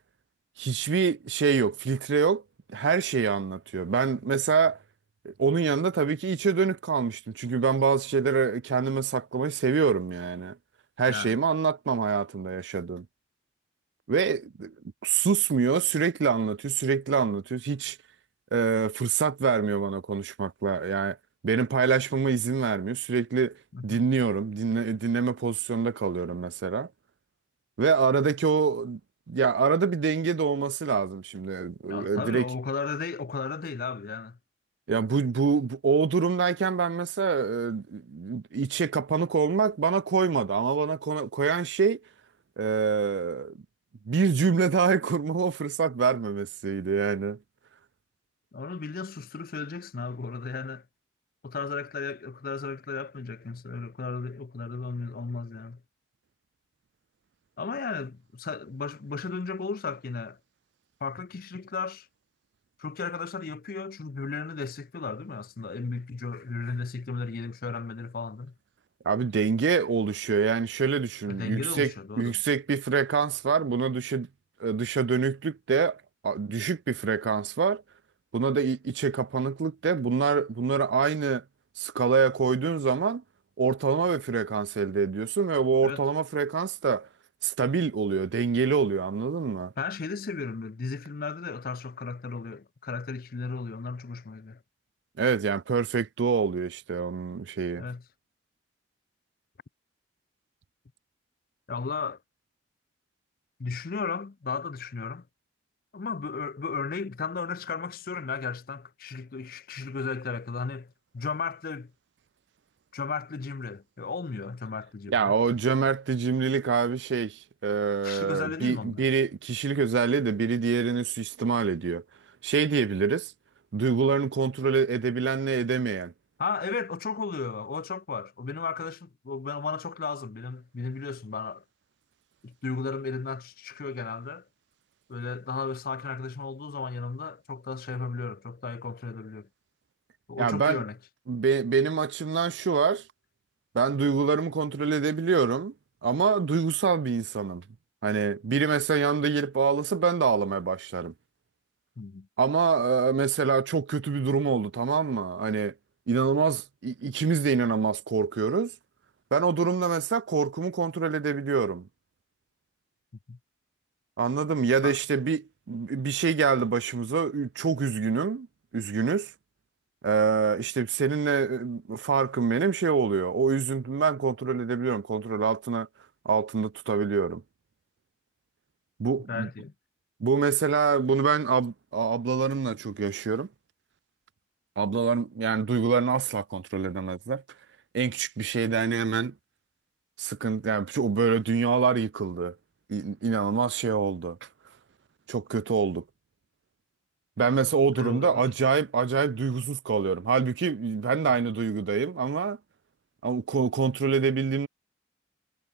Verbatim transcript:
Hiçbir şey yok, filtre yok. Her şeyi anlatıyor. Ben mesela onun yanında tabii ki içe dönük kalmıştım. Çünkü ben bazı şeyleri kendime saklamayı seviyorum yani. Her şeyimi Yani anlatmam hayatımda yaşadığım. Ve susmuyor, sürekli anlatıyor, sürekli anlatıyor. Hiç e, fırsat vermiyor bana konuşmakla. Yani benim paylaşmama izin vermiyor. Sürekli dinliyorum, dinle, dinleme pozisyonunda kalıyorum mesela. Ve aradaki o ya arada bir denge de olması lazım şimdi. ya E, tabii o Direkt o kadar da değil, o kadar da değil abi yani. ya bu, bu, bu o durumdayken ben mesela e, içe kapanık olmak bana koymadı ama bana kona- koyan şey e, bir cümle daha kurmama fırsat vermemesiydi yani. Onu bildiğin susturup söyleyeceksin abi bu arada yani. O tarz hareketler, yap- o kadar hareketler yapmayacak kimse. Öyle o kadar da, o kadar da olmaz, olmaz yani. Ama yani sa- baş- başa dönecek olursak yine farklı kişilikler çok iyi arkadaşlar yapıyor. Çünkü birbirlerini destekliyorlar değil mi aslında? En büyük gücü birbirlerini desteklemeleri, yeni bir şey öğrenmeleri falandır. Abi denge oluşuyor. Yani şöyle düşün. Ve dengeli Yüksek oluşuyor doğru. yüksek bir frekans var. Buna dışa dışa dönüklük de a- düşük bir frekans var. Buna da i- içe kapanıklık de bunlar bunları aynı skalaya koyduğun zaman ortalama bir frekans elde ediyorsun ve bu Evet. ortalama frekans da stabil oluyor, dengeli oluyor, anladın mı? Ben şeyi de seviyorum böyle. Dizi filmlerde de o tarz çok karakter oluyor. Karakter ikilileri oluyor. Onlar çok hoşuma gidiyor. Evet yani perfect duo oluyor işte onun şeyi. Evet. Ya Allah düşünüyorum. Daha da düşünüyorum. Ama bu, ör- bu örneği bir tane daha örnek çıkarmak istiyorum ya gerçekten kişilik kişilik özellikle alakalı. Hani cömertle cömertle cimri. E, olmuyor cömertle cimri. Ya o cömertli cimrilik abi şey e, Kişilik özelliği değil mi bir, onlar? biri kişilik özelliği de biri diğerini suistimal ediyor. Şey diyebiliriz, duygularını kontrol edebilenle edemeyen. Ha evet o çok oluyor. O çok var. O benim arkadaşım. O ben- bana çok lazım. Benim, benim biliyorsun bana duygularım elimden ç- çıkıyor genelde. Böyle daha böyle sakin arkadaşım olduğu zaman yanımda çok daha şey yapabiliyorum. Çok daha iyi kontrol edebiliyorum. O Ya çok iyi ben örnek. be- benim açımdan şu var, ben duygularımı kontrol edebiliyorum ama duygusal bir insanım. Hani biri mesela yanımda gelip ağlasa ben de ağlamaya başlarım. Hı. Ama e, mesela çok kötü bir durum oldu, tamam mı? Hani inanılmaz i- ikimiz de inanılmaz korkuyoruz. Ben o durumda mesela korkumu kontrol edebiliyorum. Anladım. Ya da Ha, işte bir bir şey geldi başımıza. Çok üzgünüm. Üzgünüz. Ee, işte seninle e, farkım benim şey oluyor. O üzüntümü ben kontrol edebiliyorum. Kontrol altına altında tutabiliyorum. Bu gayet iyi. bu mesela bunu ben ab- ablalarımla çok yaşıyorum. Ablalarım yani duygularını asla kontrol edemezler. En küçük bir şeyde hani hemen sıkıntı yani o böyle dünyalar yıkıldı. İ- İnanılmaz şey oldu. Çok kötü olduk. Ben mesela o Öyle durumda oluyor. acayip acayip duygusuz kalıyorum. Halbuki ben de aynı duygudayım ama, ama ko- kontrol edebildiğim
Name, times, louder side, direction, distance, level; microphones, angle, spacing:
voice 1, 0.6-2.4 2.7-4.8 5.2-10.6 11.0-13.1 14.1-14.7 15.0-18.0 18.5-21.2 21.4-23.5 23.8-26.9 27.8-29.0 29.3-32.4 34.9-42.0 42.6-43.5 44.1-47.4 69.1-74.3 74.6-77.8 78.3-81.4 81.8-83.2 83.6-87.1 87.4-89.7 95.2-97.8 115.1-122.0 122.4-123.3 123.7-126.1 140.4-140.8 141.3-143.0 143.7-145.7 146.0-147.6 148.0-151.1 152.4-155.7 156.1-158.7 159.3-161.9 164.2-168.5 168.7-169.3 170.0-175.9 176.3-177.4 179.0-179.5 180.2-183.5 184.8-187.4 187.9-189.3 190.2-192.6 192.9-194.4 195.3-196.0 197.4-202.6 203.2-204.7, right 6 dB, 70° right, 0.4 m, -25 dB
voice 2, 11.1-11.4 23.7-24.0 31.9-34.4 48.5-50.8 51.4-55.8 57.6-60.4 61.0-62.1 62.8-68.5 71.3-72.4 85.8-86.0 89.8-94.6 97.8-98.0 101.7-102.2 103.6-105.2 105.9-111.9 112.9-115.4 118.0-119.0 126.4-131.6 132.4-134.4 135.1-139.5 140.3-141.0 152.0-152.3 163.3-163.4 164.8-165.0 179.3-179.7 198.0-198.4, left 4 dB, 50° left, 0.5 m, -34 dB
head